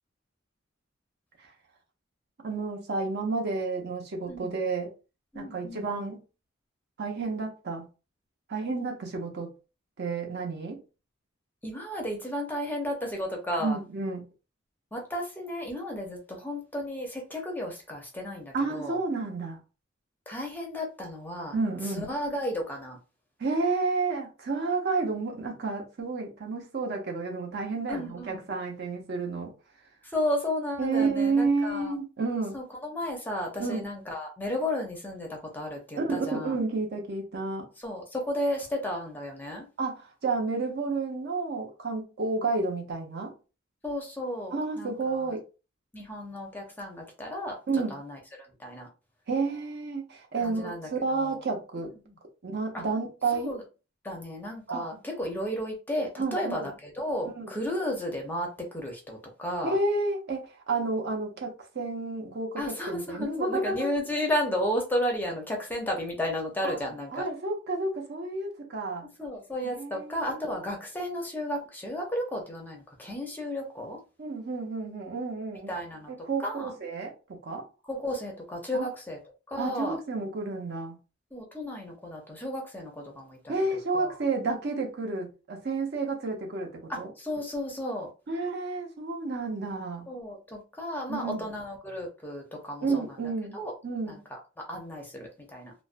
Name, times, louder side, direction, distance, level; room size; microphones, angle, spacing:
voice 1, 2.4-4.9 5.3-6.2 7.0-7.9 8.5-9.5 10.0-10.8 13.6-14.3 18.5-19.6 21.5-22.1 23.4-29.5 30.8-32.6 33.6-33.9 36.0-37.7 39.8-43.3 44.5-45.4 47.7-48.0 49.3-51.9 52.4-53.5 54.7-55.0 56.2-56.7 57.2-57.5 59.6-63.9 66.6-66.8 67.1-69.1 69.6-70.5 74.2-75.7 76.1-77.6 78.7-78.9 79.6-81.0 83.5-87.1 88.3-90.1 91.1-91.4 92.8-93.6 93.8-94.2, right 3 dB, 55° right, 0.6 m, -31 dB
voice 2, 4.3-4.6 5.3-5.9 11.6-13.8 14.9-19.0 20.3-21.6 21.9-23.0 27.9-28.5 30.0-31.9 32.5-36.6 37.8-39.7 43.8-45.3 45.9-47.6 47.9-48.2 48.6-48.9 50.4-50.9 51.1-51.4 52.0-52.2 52.7-52.8 53.3-53.6 54.0-56.7 57.0-59.8 62.6-67.3 69.2-74.0 75.7-76.1 76.4-76.7 77.9-79.2 79.5-80.0 81.3-83.6 83.9-84.2 86.9-88.1 90.1-93.1 93.5-93.7 94.1-95.7, left 1 dB, 10° left, 0.5 m, -33 dB
2.4 x 2.1 x 2.4 m
head